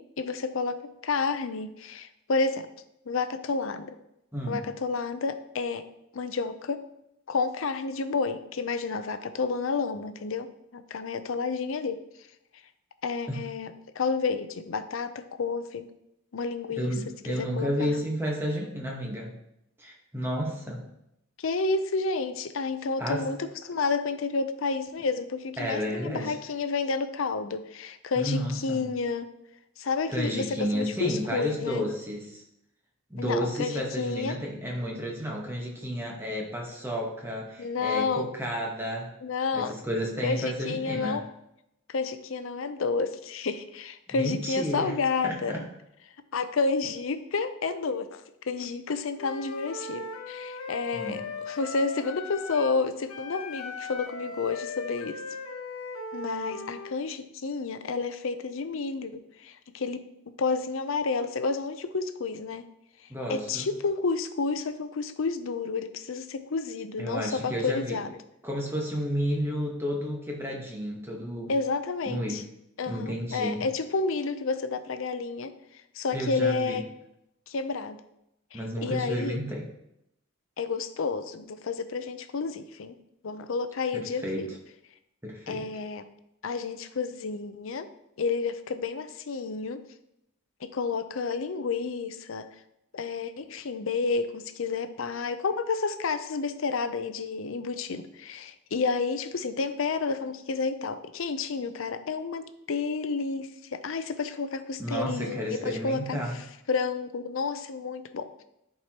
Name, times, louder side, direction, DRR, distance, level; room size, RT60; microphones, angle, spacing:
voice 1, 0.0-2.7 3.1-4.0 4.5-5.8 6.1-6.8 7.3-12.0 13.0-15.9 16.3-16.9 17.3-18.0 21.4-29.3 29.8-31.9 33.2-34.4 37.6-38.3 39.2-39.7 40.2-41.2 41.9-45.5 46.3-55.2 56.1-60.0 60.4-62.6 63.3-68.2 71.5-72.4 72.8-75.5 75.9-76.8 77.5-78.0 78.5-79.4 80.6-83.0 83.2-84.5 85.5-86.0 86.4-87.9 88.2-89.8 90.6-92.5 92.9-106.2 106.7-108.4, left 4 dB, 65° left, 10 dB, 0.5 m, -30 dB
voice 2, 4.3-4.6 13.3-13.4 16.8-19.3 19.8-20.8 23.0-23.3 25.6-26.3 28.2-28.9 30.1-32.4 33.1-39.1 39.5-41.2 44.1-45.0 45.2-45.6 50.9-51.2 63.1-63.7 67.0-68.0 68.4-71.5 72.1-72.3 72.9-73.7 76.1-76.8 78.5-79.6 83.9-84.5 85.2-85.6 104.8-106.4, equal, 10° right, -1 dB, 1.2 m, -32 dB
Wind instrument woodwind instrument, 49.2-52.8 53.1-57.0, left 3 dB, 90° left, 0.8 m, -38 dB
11.0 x 4.7 x 2.9 m, 0.82 s
head